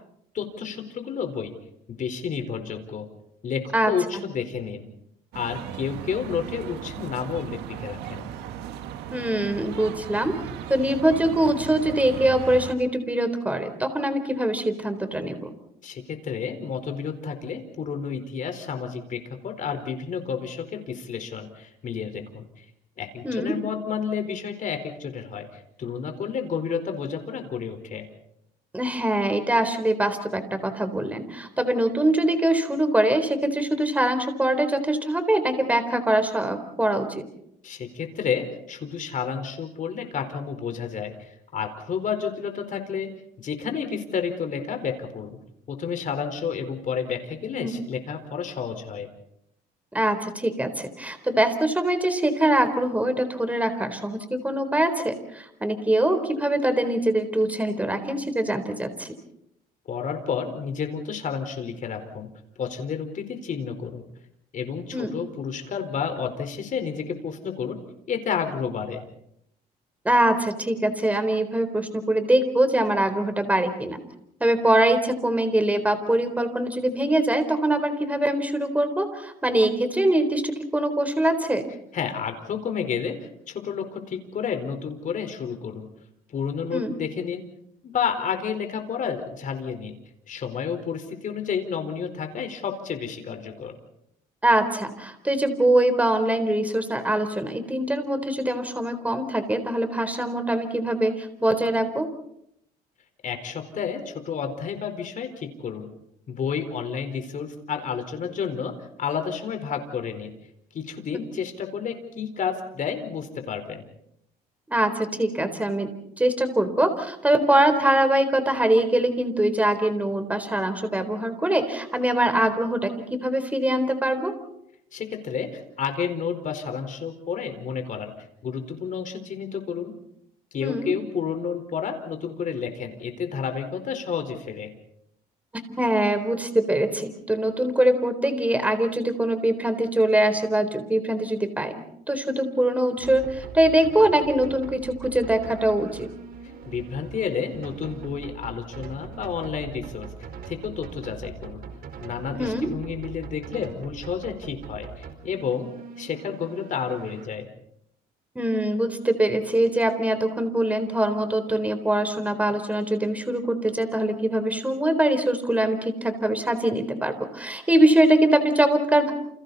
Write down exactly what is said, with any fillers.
তথ্যসূত্রগুলো বই বেশি নির্ভরযোগ্য, লেখক ও আচ্ছা। উৎস দেখে নিন। আর কেউ কেউ নোটে উৎসের নামও উল্লেখ লিখে রাখেন। হুম, বুঝলাম। তো নির্ভরযোগ্য উৎস যদি একে অপরের সঙ্গে একটু বিরোধ করে, তখন আমি কিভাবে সিদ্ধান্তটা নেব? সেক্ষেত্রে মতবিরোধ থাকলে পুরনো ইতিহাস, সামাজিক প্রেক্ষাপট আর বিভিন্ন গবেষকের বিশ্লেষণ মিলিয়ে দেখুন। হুম। একেকজনের মত মানলে বিষয়টা একেকজনের হয়, তুলনা করলে গভীরতা বোঝাপড়া গড়ে ওঠে। হ্যাঁ, এটা আসলে বাস্তব একটা কথা বললেন। তবে নতুন যদি কেউ শুরু করে, সেক্ষেত্রে শুধু সারাংশ পড়াটাই যথেষ্ট হবে নাকি ব্যাখ্যা করা স পড়া উচিত? সেক্ষেত্রে শুধু সারাংশ পড়লে কাঠামো বোঝা যায়। আগ্রহ বা জটিলতা থাকলে যেখানেই বিস্তারিত লেখা ব্যাখ্যা পড়ুন। প্রথমে সারাংশ এবং পরে ব্যাখ্যা গেলে হুম। লেখা পড়া সহজ হয়। আচ্ছা, ঠিক আছে। তো ব্যস্ত সময়ে যে শেখার আগ্রহ, এটা ধরে রাখার সহজ কি কোনো উপায় আছে? মানে কেউ কিভাবে তাদের নিজেদের একটু উৎসাহিত রাখেন সেটা জানতে চাচ্ছি। পড়ার পর নিজের মতো সারাংশ লিখে রাখুন, পছন্দের উক্তিতে চিহ্ন করুন এবং হুম। ছোট পুরস্কার বা অধ্যায় শেষে নিজেকে প্রশ্ন করুন। এতে আগ্রহ বাড়ে। আচ্ছা, ঠিক আছে। আমি এভাবে প্রশ্ন করে দেখব যে আমার আগ্রহটা বাড়ে কিনা। তবে পড়ার ইচ্ছা কমে গেলে বা পরিকল্পনা যদি ভেঙে যায়, তখন আবার কিভাবে আমি শুরু করব? মানে এক্ষেত্রে নির্দিষ্ট কি কোনো কৌশল আছে? হ্যাঁ, আগ্রহ কমে গেলে ছোট লক্ষ্য ঠিক করে নতুন করে শুরু করুন। পুরোনো নোট হুম। দেখে নিন বা আগে লেখাপড়া ঝালিয়ে নিন। সময় ও পরিস্থিতি অনুযায়ী নমনীয় থাকাই সবচেয়ে বেশি কার্যকর। আচ্ছা। তো এই যে বই বা অনলাইন রিসোর্স আর আলোচনা, এই তিন টার মধ্যে যদি আমার সময় কম থাকে, তাহলে ভারসাম্যটা আমি কিভাবে বজায় রাখবো? এক সপ্তাহে ছোট অধ্যায় বা বিষয় ঠিক করুন। বই, অনলাইন রিসোর্স আর আলোচনার জন্য আলাদা সময় ভাগ করে নিন। কিছুদিন হুম। চেষ্টা করলে কি কাজ দেয় বুঝতে পারবেন। আচ্ছা, ঠিক আছে। আমি চেষ্টা করব। তবে পড়ার ধারাবাহিকতা হারিয়ে গেলে কিন্তু এই যে আগের নোট বা সারাংশ ব্যবহার করে আমি আমার আগ্রহটাকে কিভাবে ফিরিয়ে আনতে পারবো? সেক্ষেত্রে আগের নোট বা সারাংশ পড়ে মনে করার গুরুত্বপূর্ণ অংশ চিহ্নিত করুন। কেউ হুম। কেউ পুরনো পড়া নতুন করে লেখেন, এতে ধারাবাহিকতা সহজে ফেরে। হ্যাঁ, বুঝতে পেরেছি। তো নতুন করে পড়তে গিয়ে আগের যদি কোনো বিভ্রান্তি চলে আসে বা য বিভ্রান্তি যদি পাই, তো শুধু পুরনো উৎসটাই দেখবো নাকি নতুন কিছু খুঁজে দেখাটাও উচিত? বিভ্রান্তি এলে নতুন বই, আলোচনা বা অনলাইন রিসোর্স থেকেও তথ্য যাচাই করুন। নানা হুম। দৃষ্টিভঙ্গি মিলে দেখলে ভুল সহজে ঠিক হয় এবং শেখার গভীরতা আরো বেড়ে যায়। হুম, বুঝতে পেরেছি। এই যে আপনি এতক্ষণ বললেন ধর্মতত্ত্ব নিয়ে পড়াশোনা বা আলোচনা যদি আমি শুরু করতে চাই তাহলে কিভাবে সময় বা রিসোর্স গুলো আমি ঠিকঠাকভাবে সাজিয়ে নিতে পারবো। এই বিষয়টা কিন্তু আপনি চমৎকার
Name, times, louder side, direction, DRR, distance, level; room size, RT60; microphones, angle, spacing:
voice 1, 0.3-1.5 1.9-3.0 3.4-4.8 5.3-8.3 15.8-22.6 23.0-28.1 37.6-43.1 43.4-45.4 45.7-49.1 59.9-62.3 62.6-64.1 64.5-67.8 68.1-69.0 81.9-83.2 83.5-85.9 86.3-87.4 87.8-90.0 90.3-93.7 103.2-105.9 106.3-110.3 110.7-113.8 124.9-128.1 128.4-129.9 130.5-134.7 146.7-150.1 150.4-151.6 152.0-155.7 156.0-157.5, left 7 dB, 50° left, 6 dB, 4.6 m, -30 dB
sound 1, 5.3-12.7, right 9 dB, 90° right, 1.9 m, -37 dB
voice 2, 9.1-10.3 10.7-15.5 23.2-23.5 28.7-37.3 47.5-47.8 49.9-59.1 64.9-65.1 70.0-74.0 74.4-81.6 86.7-86.9 94.4-102.1 114.7-115.9 116.2-124.3 130.6-130.9 135.7-141.7 142.1-146.1 152.3-152.7 158.4-169.1, right 1 dB, 10° right, 9 dB, 4.1 m, -23 dB
sound 2, 143.0-157.3, right 6 dB, 60° right, 4.9 m, -41 dB
30.0 x 29.5 x 4.2 m, 0.76 s
cardioid pair, 110°, 17 cm